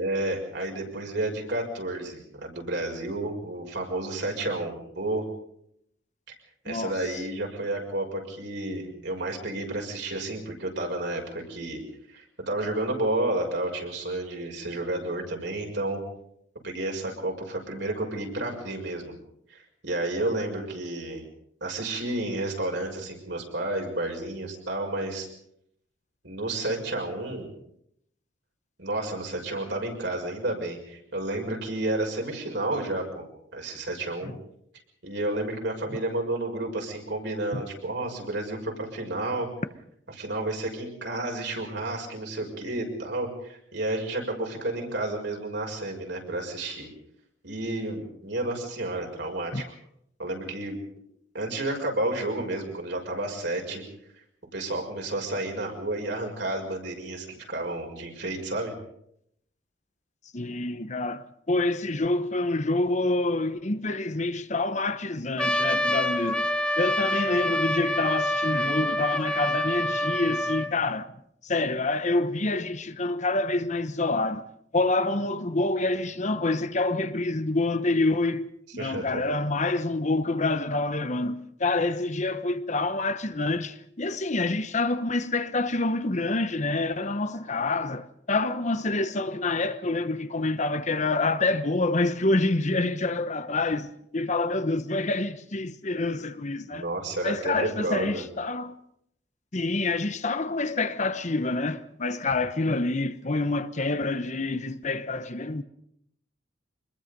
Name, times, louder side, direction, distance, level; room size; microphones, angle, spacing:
voice 1, 0.0-5.2 6.3-6.4 6.6-11.8 12.1-16.0 16.6-19.1 19.5-21.2 21.6-25.3 26.2-27.5 28.8-33.3 33.5-34.3 35.0-39.5 40.2-46.9 47.4-49.6 50.2-50.8 51.3-53.8 54.5-58.7 78.8-79.3 96.7-98.2, right 2 dB, 65° right, 6.3 m, -31 dB
voice 2, 6.7-7.2 34.2-34.3 35.9-36.0 37.5-37.6 49.5-49.6 60.3-66.5 66.8-71.1 71.4-74.5 74.7-96.9 97.2-98.7 99.5-105.6, left 2 dB, 40° left, 1.0 m, -27 dB
Trumpet, 65.4-70.7, left 1 dB, 5° left, 2.0 m, -26 dB
26.0 x 21.0 x 5.4 m
head